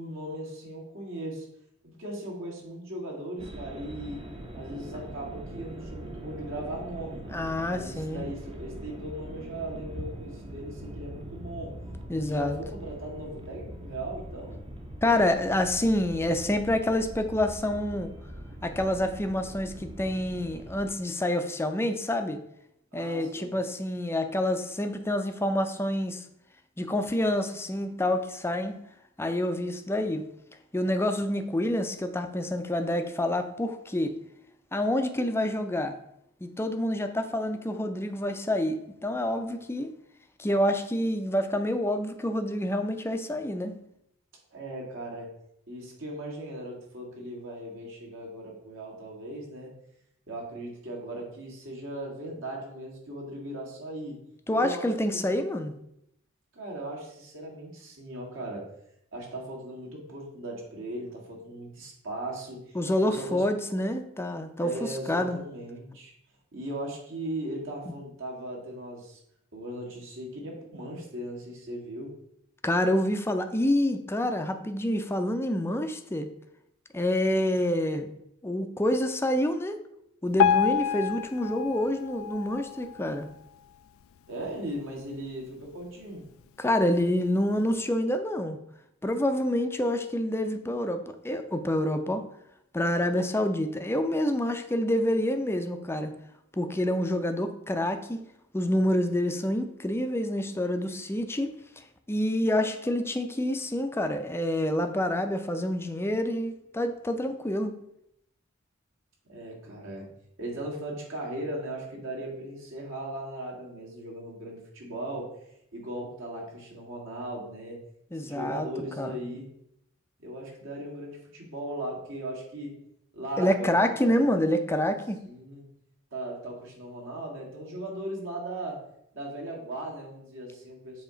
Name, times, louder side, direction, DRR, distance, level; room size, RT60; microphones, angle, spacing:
voice 1, 0.0-1.5 1.8-4.3 4.5-7.3 7.6-11.8 12.1-14.6 22.9-23.5 44.5-45.3 45.7-49.7 50.3-54.2 54.5-55.2 56.5-58.7 59.1-62.8 63.0-63.4 64.6-66.1 66.5-69.2 69.5-72.1 84.3-86.3 109.3-115.4 115.7-117.8 118.1-119.5 120.2-122.8 123.1-124.1 125.2-125.7 126.1-128.8 129.1-131.0, right 1 dB, 65° right, -2 dB, 1.9 m, -38 dB
derelict-spaceship, 3.4-20.9, right 1 dB, 25° right, 0.7 m, -42 dB
voice 2, 7.3-8.3 12.1-12.6 15.0-18.1 18.6-22.4 22.9-26.2 26.8-28.7 29.2-30.3 30.7-34.2 34.7-36.0 36.4-39.9 40.4-43.7 54.5-55.7 62.8-65.4 72.6-76.3 76.9-78.1 78.4-79.8 80.2-83.3 86.6-88.6 89.0-92.2 92.7-96.1 96.5-98.3 98.5-101.6 102.1-107.7 118.1-118.7 119.0-119.2 123.4-125.2, left 1 dB, 10° left, 7 dB, 0.5 m, -27 dB
Piano, 80.4-83.5 84.0-84.2 84.5-84.6 85.3-85.4 85.9-86.0, left 8 dB, 75° left, 0.3 m, -28 dB
7.4 x 2.9 x 4.9 m, 0.76 s
head